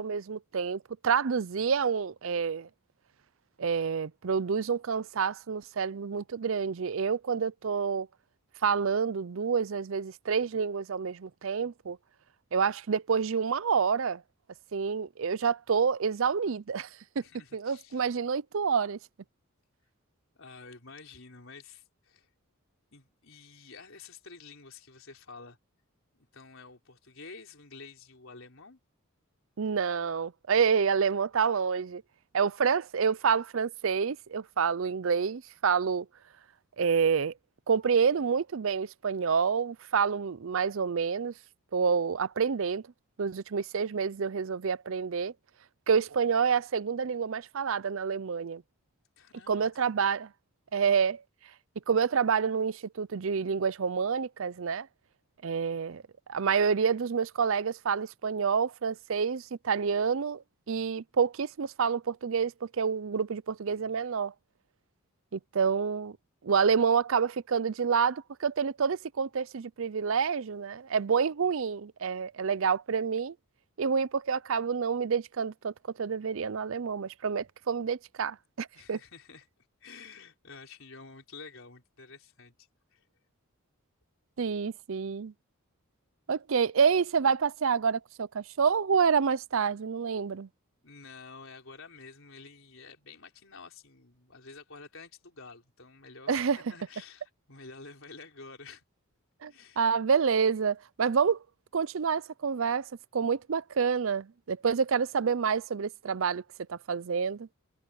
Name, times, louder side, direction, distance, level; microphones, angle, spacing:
voice 1, 0.0-2.7 3.6-8.1 8.6-12.0 12.5-14.2 14.7-16.9 17.2-17.3 17.5-19.0 29.6-32.0 32.3-36.1 36.8-37.3 37.7-41.3 41.7-42.8 43.2-45.3 45.9-48.6 49.5-50.3 50.7-51.2 51.9-54.9 55.4-56.0 56.3-64.3 65.3-66.2 66.4-73.3 73.8-79.0 84.4-85.3 86.3-90.5 96.3-96.6 99.4-101.4 101.7-106.4 106.7-107.5, right 6 dB, 65° right, 0.5 m, -28 dB
voice 2, 17.2-18.0 20.4-22.3 22.9-25.6 26.1-28.8 49.2-50.1 78.7-79.5 79.8-83.1 90.8-98.8 99.5-99.8, left 4 dB, 65° left, 4.1 m, -50 dB
head